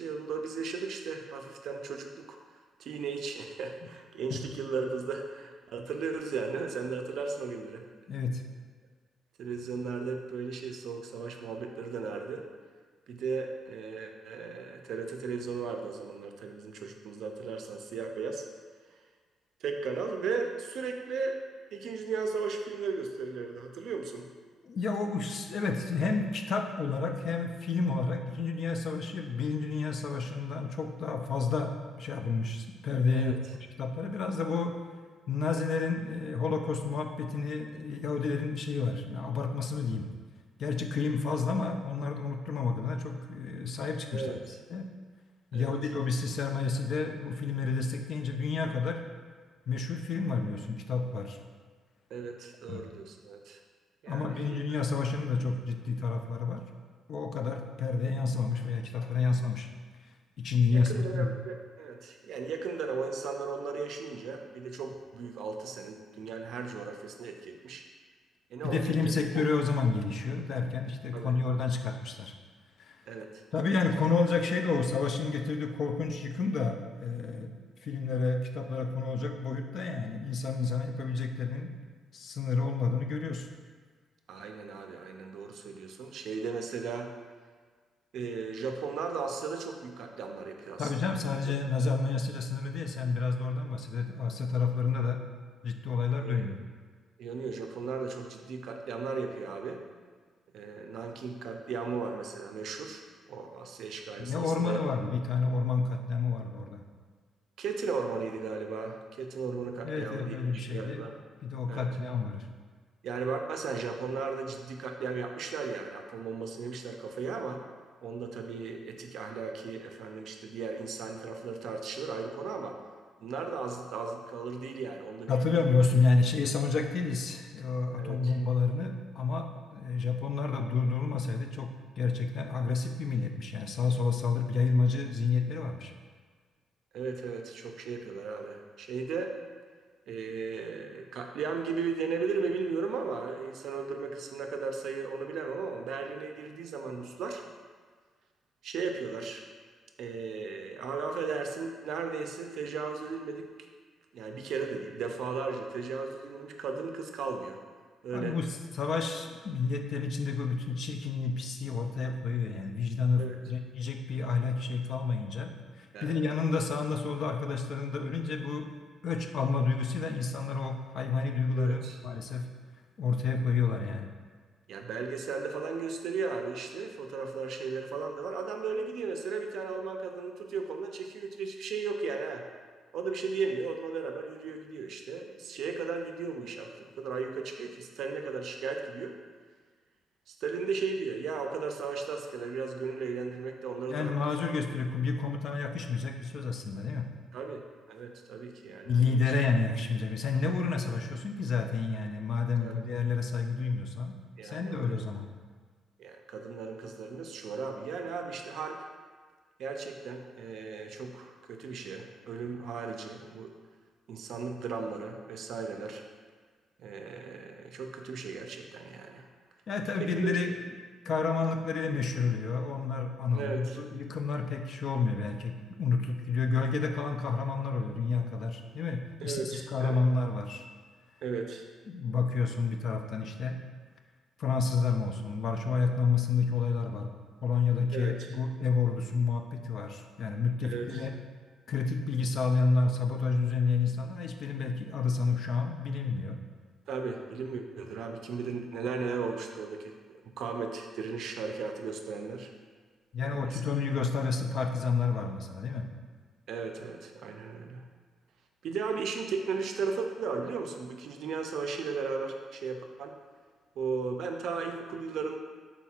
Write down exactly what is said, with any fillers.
yılında biz yaşadık işte hafiften çocukluk, teenage, gençlik yıllarımızda hatırlıyoruz yani. Sen de hatırlarsın o günleri. Evet. Televizyonlarda hep böyle şey soğuk savaş muhabbetleri dönerdi. Bir de e, e, T R T televizyonu vardı o zamanlar. Tabii bizim çocukluğumuzda hatırlarsan siyah beyaz. Tek kanal ve sürekli İkinci Dünya Savaşı filmleri gösterilirdi. Hatırlıyor musun? Ya o evet, hem kitap olarak hem film olarak İkinci Dünya Savaşı Birinci Dünya Savaşı'ndan çok daha fazla şey yapılmış, perdeye yapılmış kitapları. Biraz da bu Nazilerin e, Holocaust muhabbetini e, Yahudilerin şeyi var, yani abartması mı diyeyim. Gerçi kıyım fazla ama onları da unutturmamak adına çok e, sahip çıkmışlar. Evet. Yahudi lobisi sermayesi de bu filmleri destekleyince dünya kadar meşhur film var biliyorsun, kitap var. Evet, doğru diyorsun, evet. Yani... Ama Birinci Dünya Savaşı'nın da çok ciddi tarafları var. O o kadar perdeye yansımamış veya kitaplara yansımamış. İkinci Dünya Savaşı. Evet, yani yakın dönem o insanlar onları yaşayınca bir de çok büyük altı sene dünyanın her coğrafyasını etki etmiş. E bir de film sektörü o zaman gelişiyor derken işte evet. Konuyu oradan çıkartmışlar. Evet. Tabii yani konu olacak şey de o. Savaşın getirdiği korkunç yıkım da e, filmlere, kitaplara konu olacak boyutta yani. İnsan insana yapabileceklerinin sınırı olmadığını görüyorsun. Aynen abi, aynen doğru söylüyorsun. Şeyde mesela e, Japonlar da Asya'da çok büyük katliamlar yapıyor aslında. Tabii canım, sadece Nazi Almanya'sıyla sınırlı değil. Sen biraz da oradan bahset. Asya taraflarında da ciddi olaylar dönüyor. Yanıyor. Japonlar da çok ciddi katliamlar yapıyor abi. E, Nanking katliamı var mesela, meşhur. O Asya işgali. Ne ormanı var? Bir tane orman katliamı vardı orada. Ketin ormanıydı galiba. Ketin ormanı katliamı evet, diye bir şey şeydi. Bir de o katliam var. Yani bak mesela Japonlar da ciddi katliam yapmışlar yani. Atom bombası yemişler kafayı ama onda tabii etik, ahlaki, efendim işte diğer insani tarafları tartışılır, ayrı konu ama bunlar da azlık azlık kalır değil yani. Onda hatırlıyor musun yani şeyi savunacak değiliz atom evet. bombalarını ama Japonlar da durdurulmasaydı çok gerçekten agresif bir milletmiş yani, sağa sola saldırıp yayılmacı zihniyetleri varmış. Evet evet, çok şey yapıyorlar abi. Şeyde e, katliam gibi bir denebilir mi bilmiyorum ama insan öldürme kısmına kadar sayı onu bilemem ama Berlin'e girdiği zaman Ruslar şey yapıyorlar. E, abi affedersin, neredeyse tecavüz edilmedik yani bir kere de değil, defalarca tecavüz edilmemiş kadın kız kalmıyor. Öyle. Abi bu savaş milletlerin içindeki o bütün çirkinliği, pisliği ortaya koyuyor yani. Vicdanı evet. yiyecek bir ahlaki şey kalmayınca. Yani. Bir de yanında sağında solda arkadaşların da ölünce bu öç alma duygusuyla insanlar o hayvani duyguları evet. maalesef ortaya koyuyorlar yani. Ya belgeselde falan gösteriyor abi işte, fotoğraflar şeyleri falan da var. Adam böyle gidiyor mesela, bir tane Alman kadını tutuyor kolundan çekiyor, götürüyor, hiçbir şey yok yani ha. O da bir şey diyemiyor, onunla beraber yürüyor gidiyor işte. Şeye kadar gidiyor bu iş artık, o kadar ayyuka çıkıyor ki Stalin'e kadar şikayet gidiyor. Stalin de şey diyor, ya o kadar savaşta askerler biraz gönül eğlendirmek de onları... Yani mazur gösteriyor, bir komutana yakışmayacak bir söz aslında değil mi? Tabii, evet tabii ki yani. Lidere yani yakışmayacak. Sen ne uğruna savaşıyorsun ki zaten yani, madem evet. değerlere saygı duymuyorsan, yani, sen de öyle o zaman. Yani kadınların, kızların şu var abi, yani abi işte harp gerçekten ee, çok kötü bir şey. Ölüm harici bu insanlık dramları vesaireler ee, çok kötü bir şey gerçekten yani. Yani tabii birileri kahramanlıklarıyla meşhur oluyor. Onlar anılıyor. Evet. Yıkımlar pek şey olmuyor belki. Unutulup gidiyor. Gölgede kalan kahramanlar oluyor dünya kadar. Değil mi? İşsiz evet. kahramanlar var. Evet. Bakıyorsun bir taraftan işte Fransızlar mı olsun? Varşova ayaklanmasındaki olaylar var. Polonya'daki evet. bu ev ordusu muhabbeti var. Yani müttefikle evet. kritik bilgi sağlayanlar, sabotaj düzenleyen insanlar, hiçbirinin belki adı sanıp şu an bilinmiyor. Tabii bilinmiyordur abi. Kim bilir neler neler olmuştur oradaki mukavemet, direniş harekatı gösterenler. Yani o Tito'nun Yugoslavya'sı partizanlar var mesela değil mi? Evet evet, aynen öyle. Bir de abi işin teknoloji tarafı da var biliyor musun? Bu İkinci Dünya Savaşı ile beraber şey yapan, o ben ta ilkokul yılların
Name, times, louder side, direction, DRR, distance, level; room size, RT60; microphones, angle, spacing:
voice 1, 0.0-2.4 2.8-7.8 9.4-12.5 13.1-18.5 18.9-19.0 19.6-21.4 21.7-24.3 33.1-33.4 44.1-44.6 45.5-45.8 52.1-53.6 54.0-54.6 60.7-67.8 68.5-69.4 71.1-71.4 73.1-73.4 73.7-73.8 84.3-87.1 88.1-90.9 96.2-96.5 97.2-99.9 100.5-103.0 103.3-104.8 107.6-111.2 111.7-111.9 113.0-117.6 118.0-122.8 123.2-125.6 128.0-128.4 136.9-139.4 140.1-147.4 148.6-149.4 150.0-153.5 154.1-157.6 158.0-158.4 163.2-163.4 165.9-166.2 171.6-172.0 174.7-182.4 182.9-189.2 190.3-194.2 194.5-194.6 197.3-197.6 197.9-199.3 202.6-202.8 204.4-204.9 206.0-208.9 209.6-213.5 214.1-216.0 216.8-219.3 220.0-220.3 223.3-223.8 229.2-230.0 231.2-231.6 237.9-238.3 240.6-241.1 246.9-252.5 253.2-253.6 256.5-257.9 258.6-263.2 263.8-265.4, right 5 dB, 75° right, 4 dB, 0.4 m, -36 dB
voice 2, 8.1-8.4 24.6-33.3 33.8-34.8 35.3-40.1 40.6-44.4 44.7-44.9 45.5-49.0 49.7-51.4 52.7-52.8 54.1-56.6 57.1-59.7 60.4-61.3 68.6-72.3 72.8-73.0 73.5-81.7 82.1-83.5 90.8-95.2 95.6-96.6 104.2-106.8 109.8-111.0 111.4-112.5 125.3-131.7 132.0-135.9 158.1-158.5 158.7-168.7 169.0-172.5 173.0-174.1 193.9-197.1 198.8-205.3 219.7-220.5 221.1-230.7 231.9-233.6 234.4-237.1 237.4-241.1 241.7-246.4 253.1-255.9, left 4 dB, 60° left, 5 dB, 0.4 m, -30 dB
4.2 x 4.0 x 2.4 m, 1.5 s
cardioid pair, 90°, 0 cm